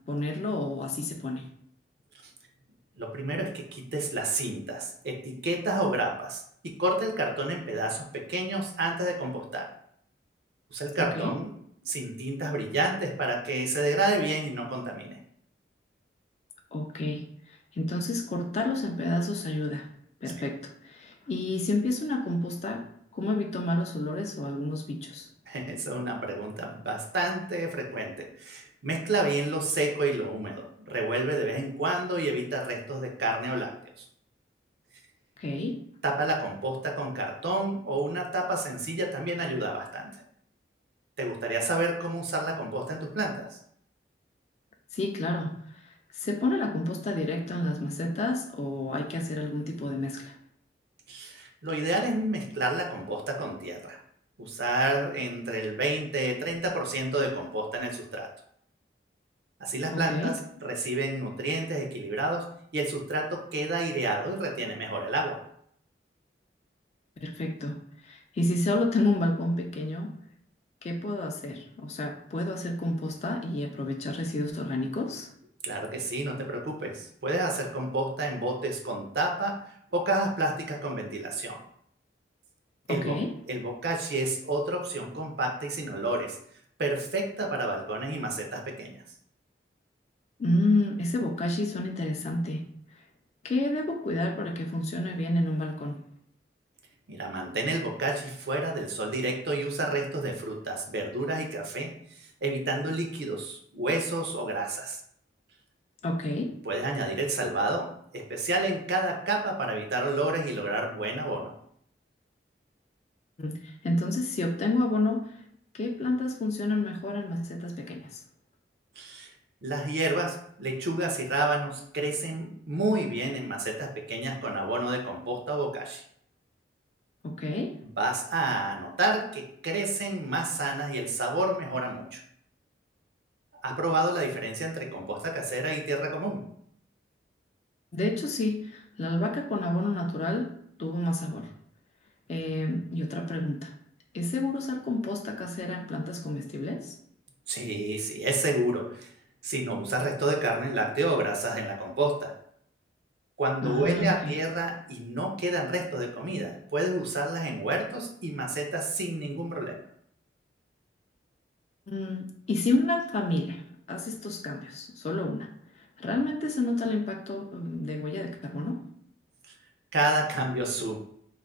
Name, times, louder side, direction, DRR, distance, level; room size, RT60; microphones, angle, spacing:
voice 1, 0.1-1.5 11.0-11.3 16.7-19.9 20.2-22.8 23.1-25.3 35.4-35.8 44.9-45.5 45.8-50.4 59.9-60.3 67.2-67.8 68.0-70.1 70.8-75.3 82.9-83.3 90.4-92.7 93.4-96.0 106.0-106.5 113.4-115.4 115.7-118.2 127.2-127.7 137.9-140.5 140.8-141.5 142.3-143.7 144.1-147.0 153.6-154.3 161.9-163.6 163.9-165.5 166.0-168.8, left 2 dB, 40° left, 3 dB, 0.3 m, -30 dB
voice 2, 3.0-6.4 6.8-9.7 10.7-11.5 11.9-15.2 20.4-20.5 25.5-33.7 34.0-34.1 36.0-40.2 41.2-43.6 51.1-54.0 54.4-58.3 59.6-60.4 60.6-62.5 62.7-65.4 75.6-79.6 79.9-81.6 82.9-83.2 83.5-86.4 86.8-89.0 97.1-101.9 102.4-105.0 106.7-111.5 119.0-119.3 119.6-126.0 128.0-132.2 133.6-136.4 147.5-149.1 149.4-152.3 153.4-159.8 169.9-171.0, right 2 dB, 65° right, 2 dB, 0.5 m, -30 dB
2.4 x 2.1 x 3.4 m, 0.65 s
head